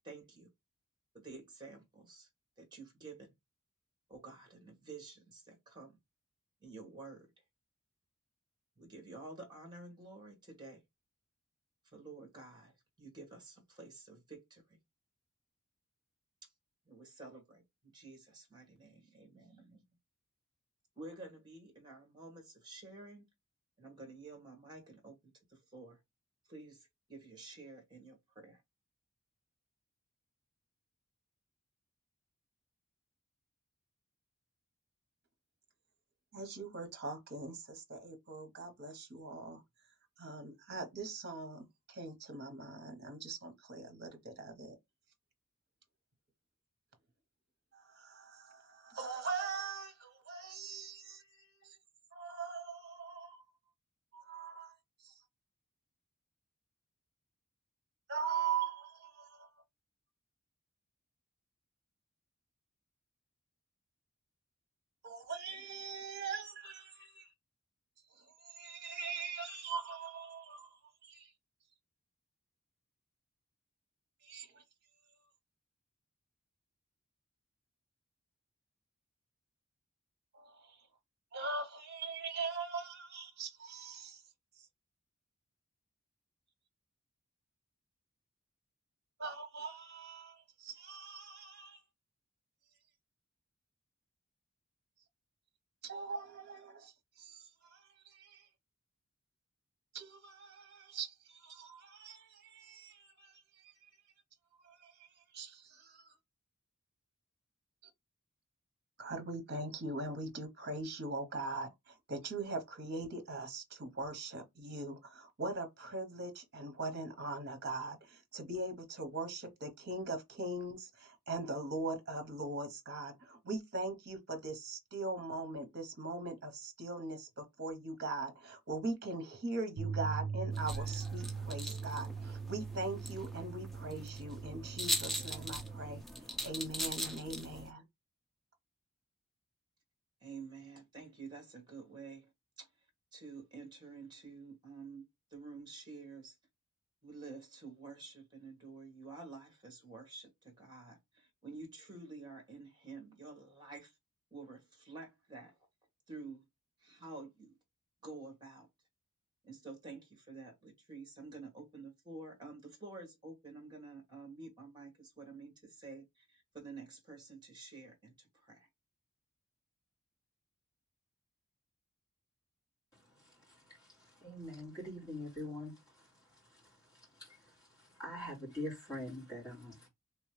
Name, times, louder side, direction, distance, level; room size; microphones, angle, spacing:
voice 1, 0.0-0.5 1.1-2.3 2.6-3.3 4.1-5.9 6.6-7.3 8.8-10.8 11.9-14.6 16.9-19.8 21.0-23.2 23.8-26.0 26.5-28.6 140.2-142.3 142.6-142.7 143.1-145.0 145.3-146.4 147.0-153.9 154.3-155.6 156.1-156.4 156.8-157.6 158.0-158.7 159.4-168.7, right 3 dB, 20° right, 1.4 m, -50 dB
voice 2, 36.3-39.6 40.2-44.7 47.7-51.8 52.1-53.4 54.1-54.7 55.0-55.1 58.1-59.5 65.0-67.3 68.4-70.8 71.0-71.3 74.2-74.6 80.3-80.8 81.3-84.2 89.2-91.8 95.8-98.5 99.9-103.7 104.5-105.1 105.3-106.1 109.0-136.0 136.4-137.8, right 3 dB, 50° right, 0.9 m, -41 dB
Bass guitar, 129.8-136.0, right 5 dB, 75° right, 0.4 m, -41 dB
sound 1, 130.5-137.7, equal, ahead, 0.4 m, -41 dB
voice 3, 174.2-175.7 177.2-177.4 178.0-179.9, left 1 dB, 15° left, 2.2 m, -43 dB
3.3 x 3.0 x 3.2 m
head